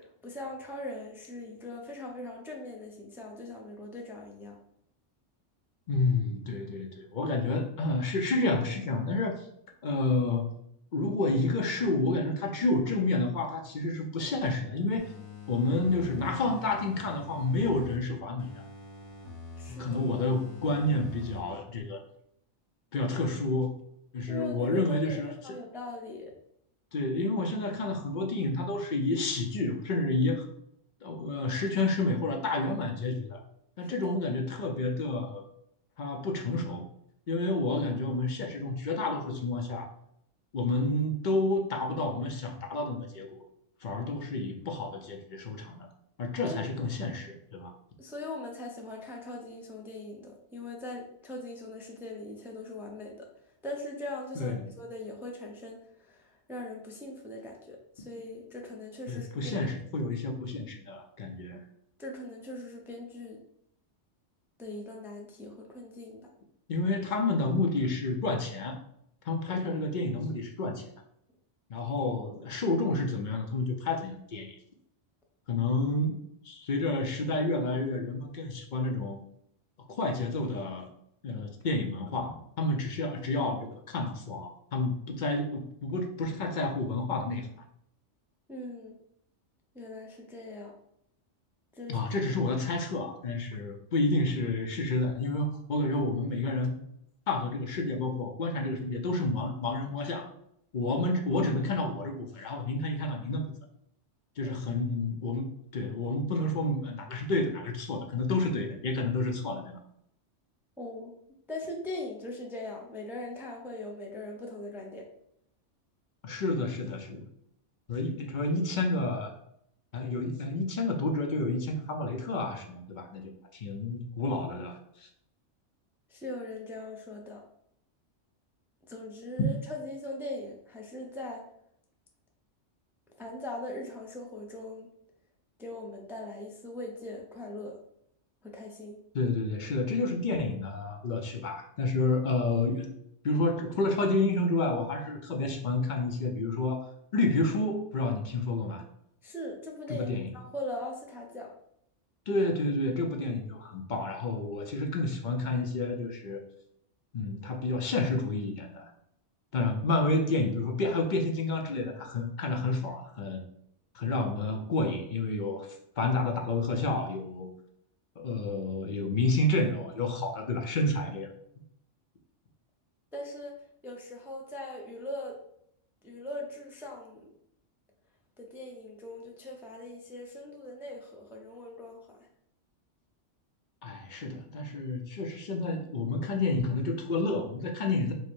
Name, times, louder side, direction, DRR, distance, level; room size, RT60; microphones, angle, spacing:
voice 1, 0.0-4.5 19.6-20.2 24.3-25.2 25.4-26.3 33.9-34.2 46.4-46.6 48.0-53.3 53.6-59.5 62.0-63.4 64.6-66.3 88.5-89.0 89.7-90.7 91.8-92.0 104.4-104.6 110.8-111.1 111.5-115.0 126.1-127.4 128.9-131.4 133.2-134.9 135.6-137.7 138.4-139.0 149.2-150.1 150.3-151.5 173.1-173.6 173.8-175.4 176.0-177.3 178.4-182.2, left 2 dB, 5° right, 0 dB, 0.3 m, -40 dB
voice 2, 5.9-9.4 9.8-10.5 10.9-15.1 15.5-18.5 19.8-22.0 22.9-23.7 24.1-25.3 26.9-30.5 31.0-33.4 33.8-35.4 36.0-36.8 37.3-39.9 40.5-43.4 43.8-45.9 46.2-47.7 54.4-54.7 59.1-61.6 66.7-68.7 69.3-70.8 71.7-74.5 75.5-76.2 76.4-79.2 80.0-80.9 81.2-87.5 91.9-96.8 97.3-100.3 100.7-103.5 104.4-105.5 105.7-109.8 116.2-117.2 117.9-119.3 119.9-123.2 123.5-124.8 139.1-142.9 143.2-148.8 149.9-150.3 152.3-156.4 157.1-158.8 159.5-163.4 163.9-165.7 166.0-167.5 168.2-171.3 183.8-188.1, left 2 dB, 50° left, 3 dB, 0.7 m, -30 dB
sound 1, 15.0-18.0 18.4-21.4 21.8-21.9, left 4 dB, 75° left, 1.6 m, -44 dB
4.7 x 2.1 x 4.4 m, 0.71 s
omnidirectional pair, 1.2 m